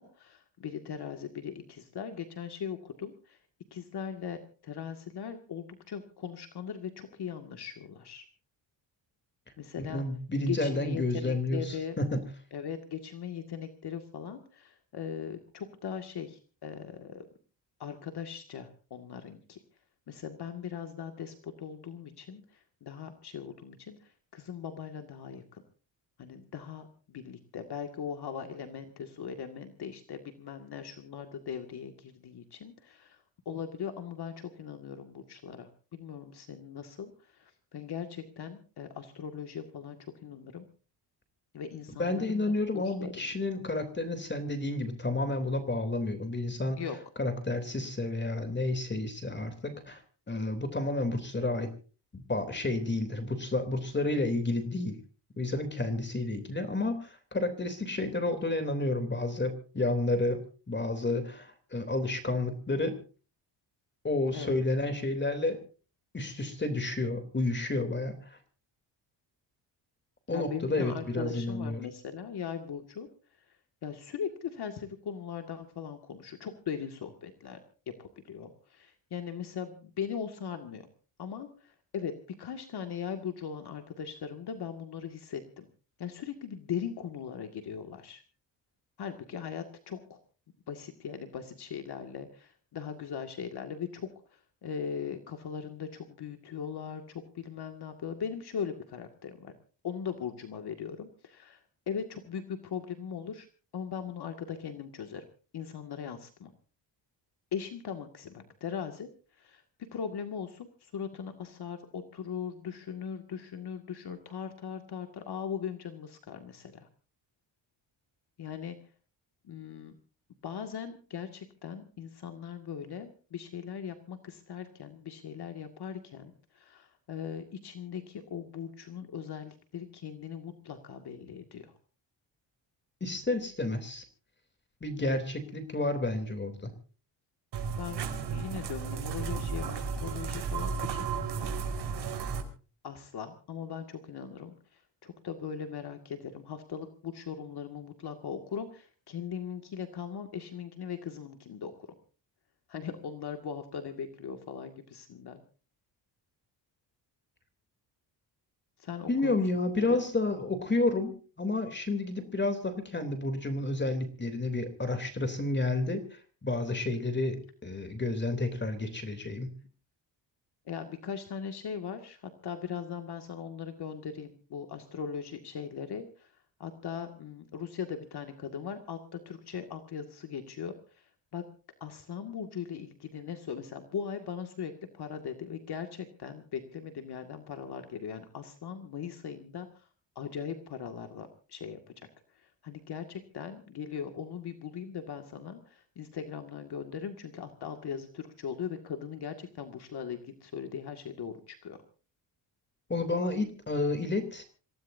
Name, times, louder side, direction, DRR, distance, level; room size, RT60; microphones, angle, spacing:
voice 1, 0.0-3.4 3.7-8.2 9.6-10.0 10.5-12.0 12.5-17.2 17.8-19.6 20.1-25.6 26.2-40.7 41.5-42.5 42.7-43.3 46.8-47.0 64.3-64.5 70.3-73.1 73.8-77.6 77.9-80.8 81.2-85.7 86.0-88.2 89.0-90.2 90.7-99.6 99.8-101.6 101.9-103.5 103.7-105.3 105.5-106.5 107.5-109.6 109.9-116.9 118.4-118.8 119.4-119.9 120.4-131.7 137.8-142.1 142.8-151.7 152.7-155.4 158.8-159.4 159.8-160.0 170.7-176.3 176.6-181.4 181.8-189.9 190.2-191.8 192.3-201.8, left 7 dB, 60° left, 5 dB, 2.1 m, -39 dB
voice 2, 9.8-12.2 42.0-46.8 47.2-50.0 50.3-51.7 52.1-55.0 55.4-63.0 64.0-65.6 66.1-68.4 70.3-71.8 133.0-134.0 134.8-136.7 159.1-169.5 202.9-204.4, left 2 dB, 25° left, 8 dB, 3.1 m, -31 dB
sound 1, 137.5-142.4, right 6 dB, 65° right, 4.8 m, -34 dB
27.5 x 17.0 x 2.7 m, 0.37 s
cardioid pair, 110°, 45 cm